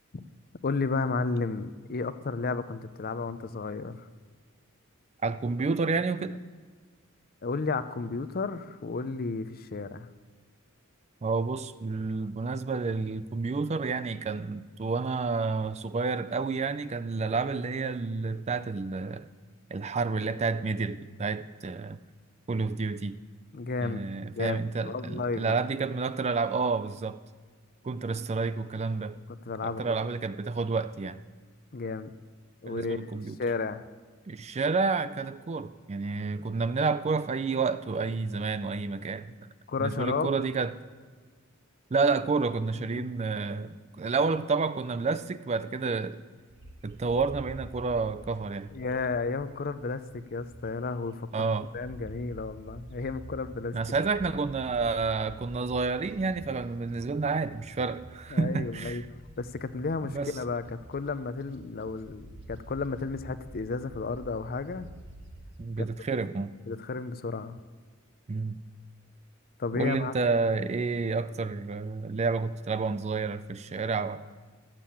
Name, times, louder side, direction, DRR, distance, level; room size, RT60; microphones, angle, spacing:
voice 1, 0.6-4.0 7.4-10.1 23.5-24.0 24.4-25.6 29.5-29.9 31.7-32.1 32.6-33.1 33.4-33.8 39.7-40.4 43.0-43.1 48.7-51.5 51.7-53.7 58.3-59.0 59.4-64.9 65.8-65.9 66.7-67.6 69.6-70.1, left 4 dB, 45° left, 12 dB, 0.5 m, -32 dB
voice 2, 5.2-6.4 11.2-19.3 19.7-22.0 22.5-23.2 23.8-27.2 27.8-29.2 29.6-31.2 32.7-33.4 34.3-39.3 39.8-40.7 41.9-46.2 46.8-48.7 51.3-51.7 53.7-59.0 60.1-60.3 65.6-66.5 68.3-68.6 69.7-74.3, right 4 dB, 30° right, 13 dB, 0.4 m, -30 dB
Bird, 46.5-51.0 51.4-65.6, right 1 dB, 60° right, 1.5 m, -48 dB
13.0 x 7.5 x 8.6 m, 1.5 s
head